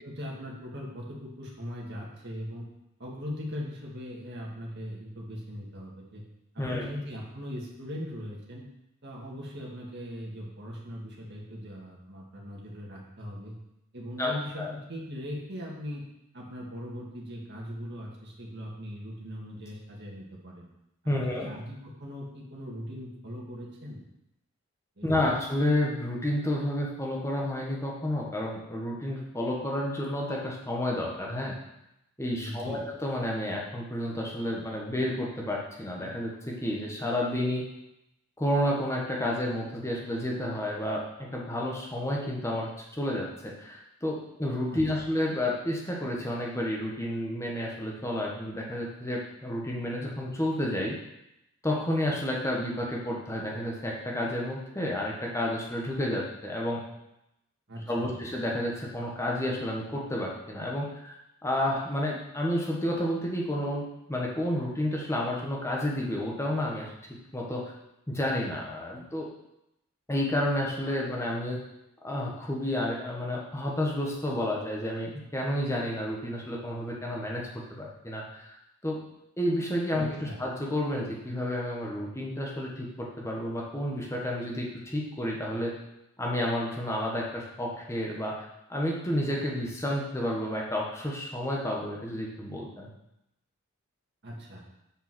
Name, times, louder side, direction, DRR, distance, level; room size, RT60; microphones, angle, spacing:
voice 1, 0.0-2.7 3.0-6.2 6.5-8.6 9.0-13.6 13.9-16.0 16.3-20.7 21.0-24.0 25.0-25.3 32.4-32.8 44.7-44.8 57.7-58.2 79.9-80.4 94.2-94.6, equal, 50° right, -3 dB, 1.9 m, -40 dB
voice 2, 6.6-6.9 14.2-14.3 14.6-14.7 21.0-21.5 25.0-31.6 32.2-37.6 38.4-41.0 41.3-50.9 51.6-56.8 57.9-66.9 67.3-67.6 68.1-69.3 70.1-71.6 72.0-78.6 78.8-79.0 79.4-85.7 86.2-92.9, left 1 dB, 15° left, -2 dB, 1.5 m, -30 dB
7.1 x 5.3 x 6.2 m, 0.86 s
head